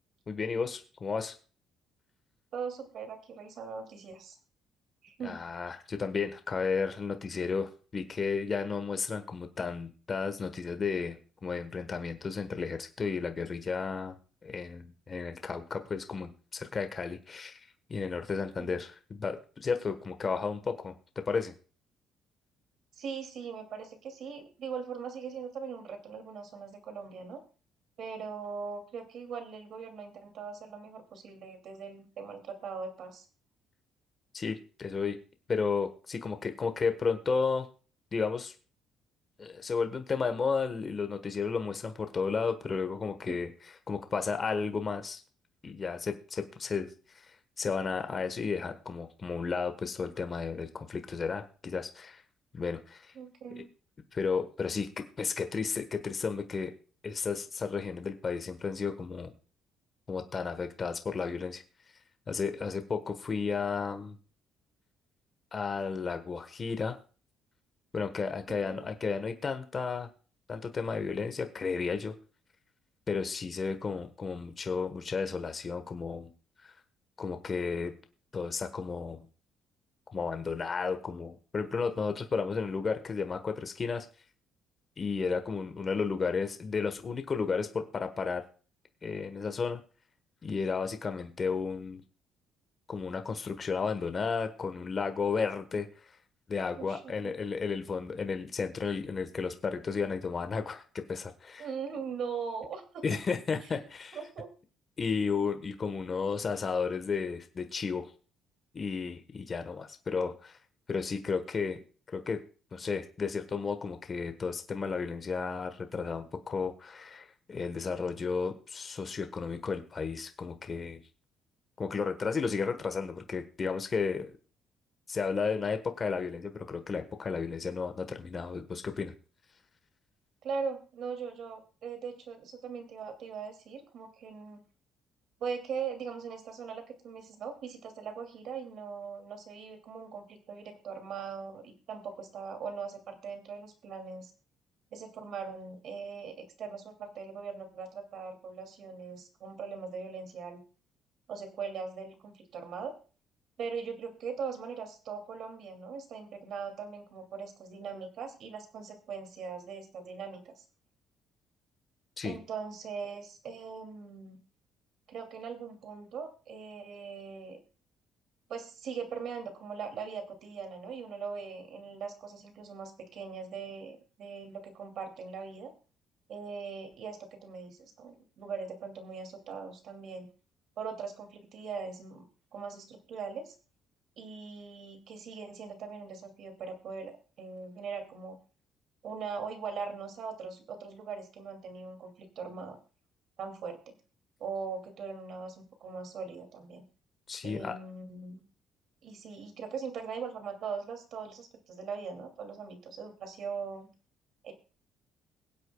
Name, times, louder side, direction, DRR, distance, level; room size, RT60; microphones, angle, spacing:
voice 1, 0.3-1.3 5.2-17.6 17.9-20.9 21.2-21.5 34.3-35.2 35.5-37.7 38.1-38.5 39.4-43.5 43.9-45.2 45.6-46.9 47.1-52.2 52.5-53.1 53.5-53.6 54.1-56.7 57.0-59.3 60.1-61.6 62.3-64.2 65.5-67.0 67.9-70.1 70.5-72.1 73.1-76.3 76.6-76.7 77.2-77.9 78.3-79.3 80.1-84.1 85.0-88.4 89.0-89.8 90.4-92.0 92.9-95.9 96.5-101.7 103.0-104.2 105.0-108.1 108.7-110.6 110.9-111.8 112.1-112.4 112.7-121.0 121.8-124.3 125.1-129.1 162.2-162.4 197.3-197.8, left 5 dB, 30° left, 7 dB, 1.3 m, -33 dB
voice 2, 2.5-4.4 5.0-5.4 18.6-18.8 22.9-27.4 28.0-33.3 43.3-43.4 53.1-53.7 68.5-68.9 96.8-97.4 101.6-103.0 103.6-103.7 104.1-104.5 130.4-134.6 135.4-144.3 144.9-150.6 151.3-152.9 153.6-160.6 162.2-164.4 165.1-167.6 168.5-175.7 176.3-180.3 180.8-182.2 182.5-183.5 184.2-188.4 189.0-192.8 193.4-194.0 194.4-196.8 197.4-198.4 199.0-203.9 204.4-204.5, right 5 dB, 60° right, 6 dB, 2.6 m, -40 dB
22.5 x 8.1 x 2.3 m, 0.37 s
cardioid pair, 135°, 0 cm